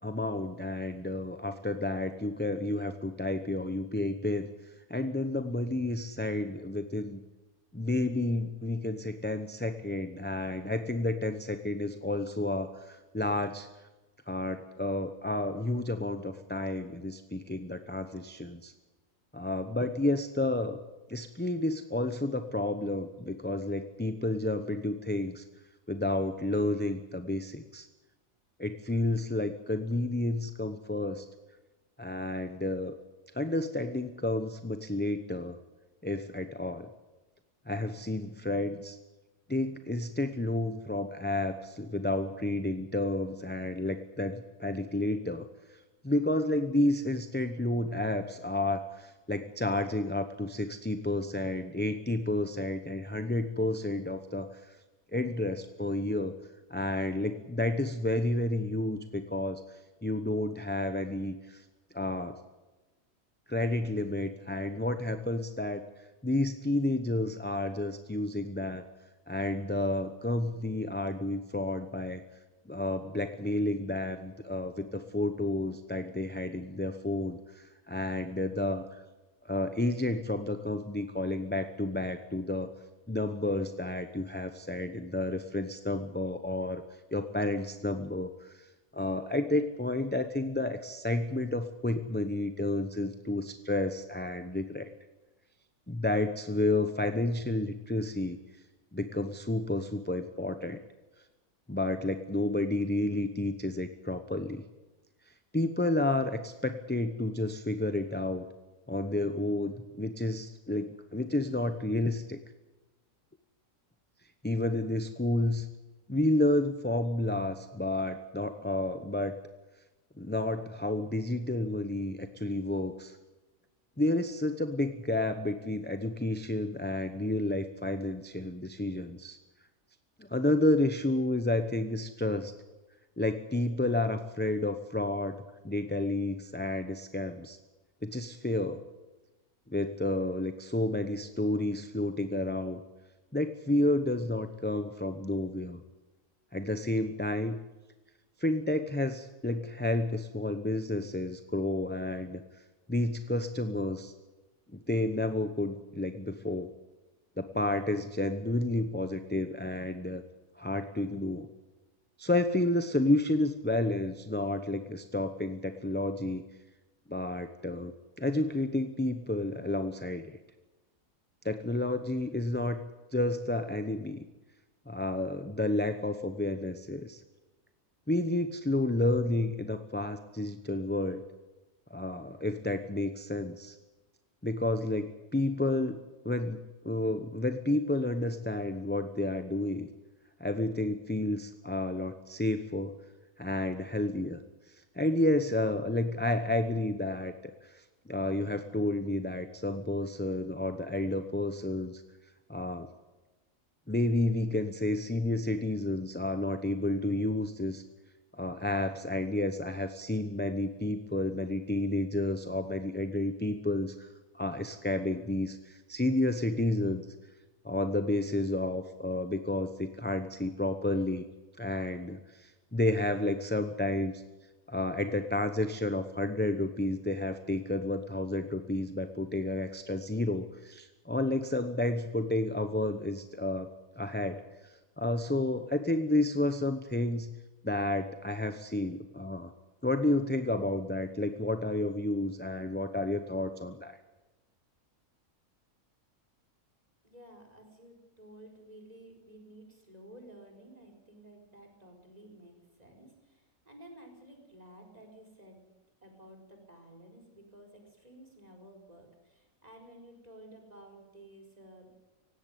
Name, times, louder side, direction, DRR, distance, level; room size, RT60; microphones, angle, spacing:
voice 1, 0.0-7.2 7.7-13.7 14.3-18.7 19.3-20.8 21.1-25.5 25.9-27.9 28.6-31.3 32.0-32.9 33.3-35.6 36.0-36.9 37.7-39.0 39.5-54.8 55.1-56.3 56.7-61.6 61.9-62.4 63.5-65.8 66.2-68.8 69.3-72.2 72.7-79.0 79.4-82.7 83.1-86.8 87.1-94.9 95.9-98.4 98.9-100.8 101.7-104.6 105.5-108.5 108.9-112.4 114.4-115.7 116.1-119.3 120.2-123.2 124.0-129.4 130.2-132.5 133.2-137.6 138.0-138.8 139.7-142.8 143.3-145.8 146.5-147.6 148.4-152.4 152.9-154.1 154.7-156.7 157.4-160.2 160.6-161.5 162.2-166.4 167.1-167.9 168.2-170.4 171.4-172.8 173.1-174.3 174.9-177.2 178.1-181.2 181.9-183.8 184.4-186.0 186.2-189.9 190.4-193.0 193.4-194.4 194.7-202.0 202.5-202.9 203.9-207.8 208.3-214.1 214.3-217.1 217.6-221.2 221.6-224.2 224.7-233.7 234.0-237.3 237.6-239.5 239.8-244.0, left 2 dB, 10° left, 8 dB, 0.7 m, -31 dB
voice 2, 247.0-255.6 256.0-261.9, right 1 dB, 25° right, 2 dB, 4.5 m, -53 dB
18.0 x 16.0 x 9.3 m, 1.1 s
omnidirectional pair, 1.5 m